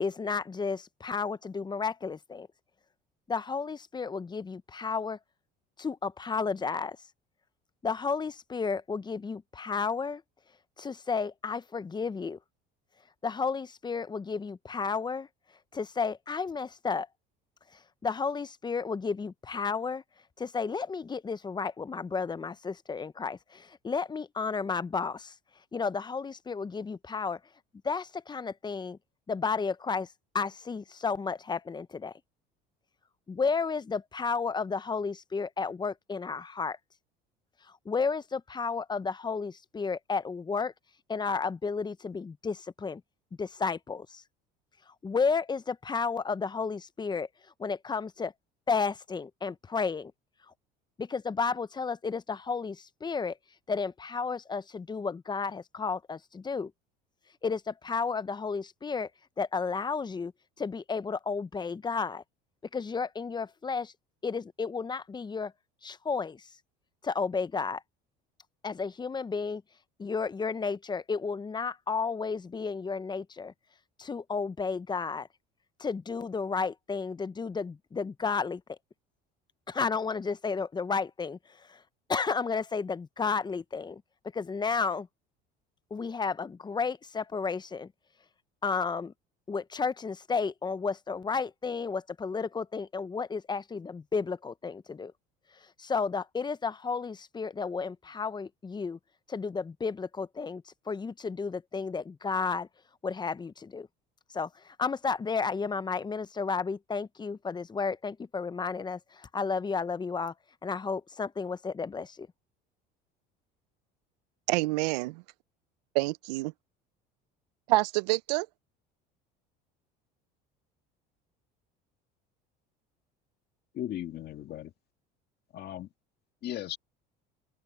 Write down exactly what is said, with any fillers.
is not just power to do miraculous things. The Holy Spirit will give you power to apologize. The Holy Spirit will give you power to say, I forgive you. The Holy Spirit will give you power to say, I messed up. The Holy Spirit will give you power to say, let me get this right with my brother, my sister in Christ. Let me honor my boss. You know, the Holy Spirit will give you power. That's the kind of thing the body of Christ I see so much happening today. Where is the power of the Holy Spirit at work in our heart? Where is the power of the Holy Spirit at work in our ability to be disciplined disciples? Where is the power of the Holy Spirit when it comes to fasting and praying? Because the Bible tells us it is the Holy Spirit that empowers us to do what God has called us to do. It is the power of the Holy Spirit that allows you to be able to obey God. Because you're in your flesh, it is it will not be your choice to obey God. As a human being, your your nature, it will not always be in your nature to obey God, to do the right thing, to do the, the godly thing. I don't want to just say the, the right thing. I'm going to say the godly thing, because now we have a great separation um, with church and state on what's the right thing, what's the political thing, and what is actually the biblical thing to do. So the it is the Holy Spirit that will empower you to do the biblical thing, for you to do the thing that God would have you to do. So I'm going to stop there. I yield my mic. Minister Robbie, thank you for this word. Thank you for reminding us. I love you. I love you all. And I hope something was said that bless you. Amen. Thank you. Pastor Victor? Good evening, everybody. Um, yes,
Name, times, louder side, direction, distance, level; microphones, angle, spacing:
voice 1, 0.0-2.5 3.3-5.2 5.8-7.0 7.8-10.2 10.8-12.4 13.2-15.3 15.7-17.1 17.7-20.0 20.4-25.3 25.7-27.4 27.8-29.0 29.3-30.1 30.3-32.1 33.3-36.8 37.6-40.7 41.1-43.0 43.4-44.2 44.9-47.3 47.6-48.3 48.7-50.1 50.5-50.6 51.0-53.4 53.7-56.7 57.4-59.1 59.4-60.3 60.6-62.2 62.7-63.9 64.2-65.5 65.8-66.5 67.0-67.8 68.6-69.6 70.0-73.5 74.0-75.3 75.8-78.8 79.7-81.8 82.1-84.0 84.3-85.1 85.9-87.9 88.6-89.1 89.5-95.1 95.5-99.0 99.3-102.7 103.0-103.9 104.3-110.3 110.6-112.3, left 5 dB, 20° left, 0.9 m, -32 dB
voice 2, 114.5-115.2 115.9-116.5 117.7-118.5, right 22 dB, 90° right, 0.6 m, -27 dB
voice 3, 123.8-124.7 125.5-125.9 126.4-126.8, left 12 dB, 50° left, 2.0 m, -36 dB
supercardioid pair, 95°, 21 cm